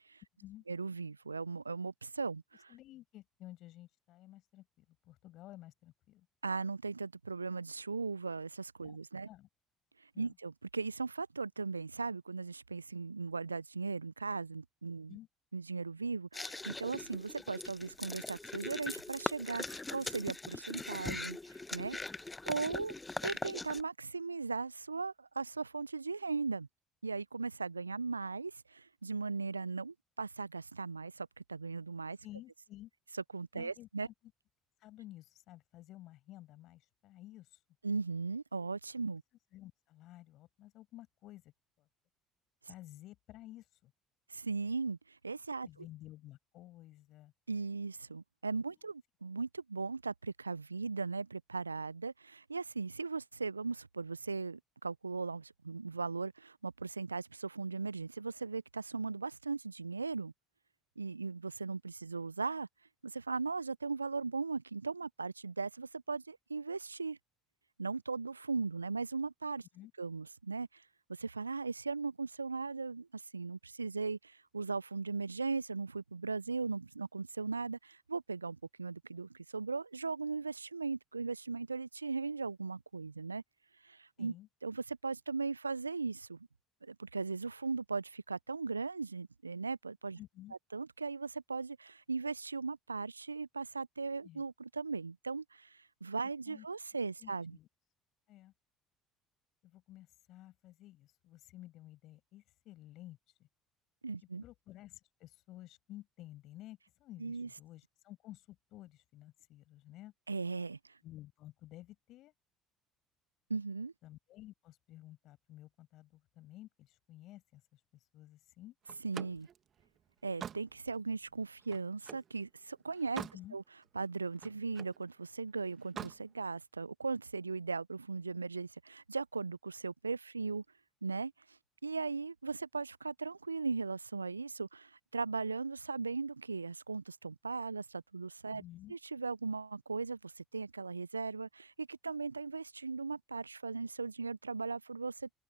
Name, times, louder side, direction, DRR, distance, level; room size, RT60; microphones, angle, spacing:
voice 1, 0.7-2.7 6.4-9.3 10.2-15.2 15.5-22.0 22.5-22.9 23.2-26.7 27.0-32.2 33.3-34.1 37.8-39.2 44.3-45.9 47.5-60.3 61.0-62.7 63.0-67.2 67.8-69.6 70.0-70.8 71.1-83.4 83.8-84.3 84.6-86.5 86.8-90.2 90.7-97.6 104.0-104.4 107.2-107.5 110.3-110.8 113.5-113.9 119.0-119.5 120.2-123.2 123.5-123.6 123.9-130.6 131.0-131.3 131.8-138.6 138.9-145.3, right 4 dB, 85° right, 0.5 m, -38 dB
voice 2, 2.7-6.3 8.8-9.0 9.3-9.5 10.1-10.3 15.1-15.3 32.2-32.9 33.5-34.1 34.8-37.6 39.5-41.5 42.7-43.9 45.5-47.3 48.8-48.9 69.7-69.9 84.2-84.5 90.2-90.5 94.2-94.4 96.5-96.7 97.2-97.7 98.3-98.5 99.6-103.5 104.4-110.1 111.0-112.3 114.0-117.8 118.1-118.7 123.2-123.6 138.5-139.0, left 15 dB, 55° left, 6.2 m, -53 dB
sound 1, 16.3-23.8, left 2 dB, 15° left, 1.0 m, -41 dB
Slam, 118.9-122.3 122.8-123.5 123.8-125.0 125.8-126.2, right 9 dB, 45° right, 2.1 m, -47 dB
open air
figure-of-eight pair, 55°, 0 cm